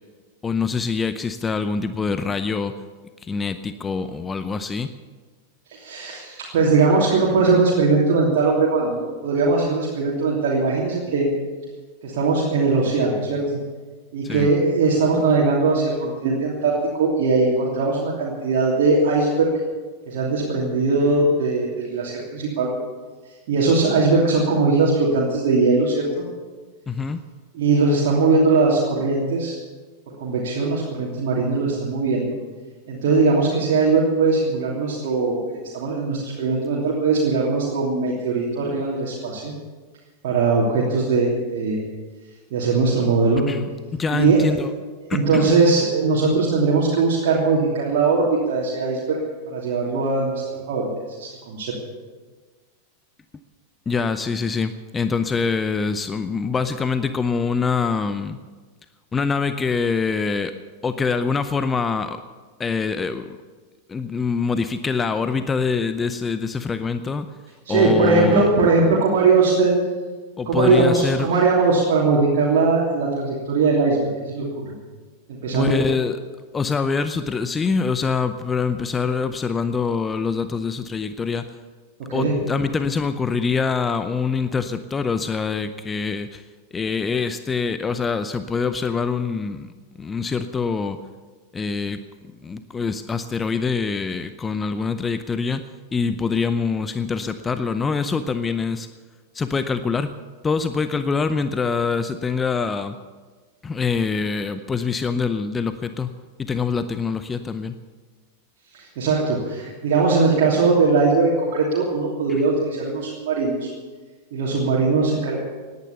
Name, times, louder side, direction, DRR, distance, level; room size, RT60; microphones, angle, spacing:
voice 1, 0.4-2.7 3.2-4.9 14.2-14.5 26.9-27.2 43.5-43.6 43.9-44.7 45.1-45.6 53.9-58.4 59.1-60.6 60.8-62.2 62.6-63.4 63.9-67.3 67.7-68.5 70.4-71.3 75.5-76.2 76.5-81.5 82.1-86.4 86.7-91.0 91.5-92.0 92.4-95.6 95.9-98.9 99.3-100.2 100.4-103.0 103.6-106.1 106.4-107.8 112.3-112.4, left 5 dB, 15° left, 11 dB, 0.6 m, -24 dB
voice 2, 5.7-11.3 12.0-13.6 14.1-19.5 20.1-22.7 23.5-26.2 27.5-29.6 30.2-32.3 32.9-39.5 40.2-41.8 42.5-43.5 44.1-44.5 45.0-49.2 49.5-50.9 51.2-51.7 67.6-69.7 70.5-74.7 75.4-75.7 82.1-82.4 108.7-113.7 114.3-115.4, right 4 dB, 50° right, -4 dB, 3.0 m, -20 dB
18.0 x 10.5 x 6.9 m, 1.4 s
figure-of-eight pair, 90°, 0 cm